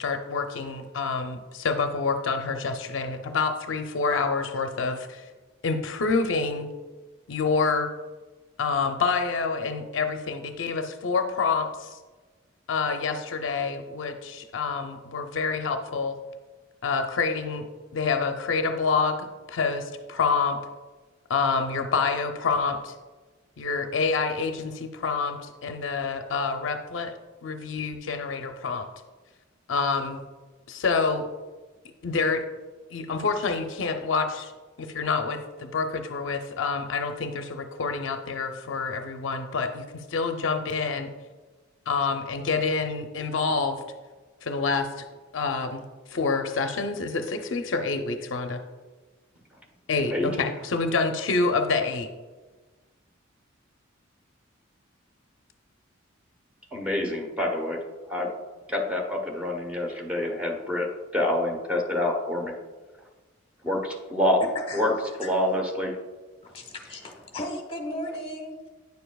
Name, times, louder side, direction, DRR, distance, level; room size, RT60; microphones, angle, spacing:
voice 1, 0.0-5.2 5.6-6.7 7.3-7.9 8.6-12.0 12.7-16.2 16.8-17.7 17.9-20.6 21.3-22.9 23.6-27.1 27.4-28.9 29.7-30.2 30.7-31.3 32.0-32.4 32.9-34.5 34.8-41.1 41.9-43.8 44.4-45.0 45.3-48.6 49.9-52.1, left 4 dB, 65° left, 6 dB, 0.5 m, -27 dB
voice 2, 56.7-57.8 58.1-58.3 58.7-60.9 61.1-62.5 63.6-63.8 64.1-64.4 64.7-64.9 65.2-65.9, left 1 dB, 5° right, 0 dB, 0.9 m, -26 dB
voice 3, 64.7-65.3 66.4-68.7, left 1 dB, 25° left, 2 dB, 1.2 m, -36 dB
9.3 x 6.8 x 2.3 m, 1.3 s
head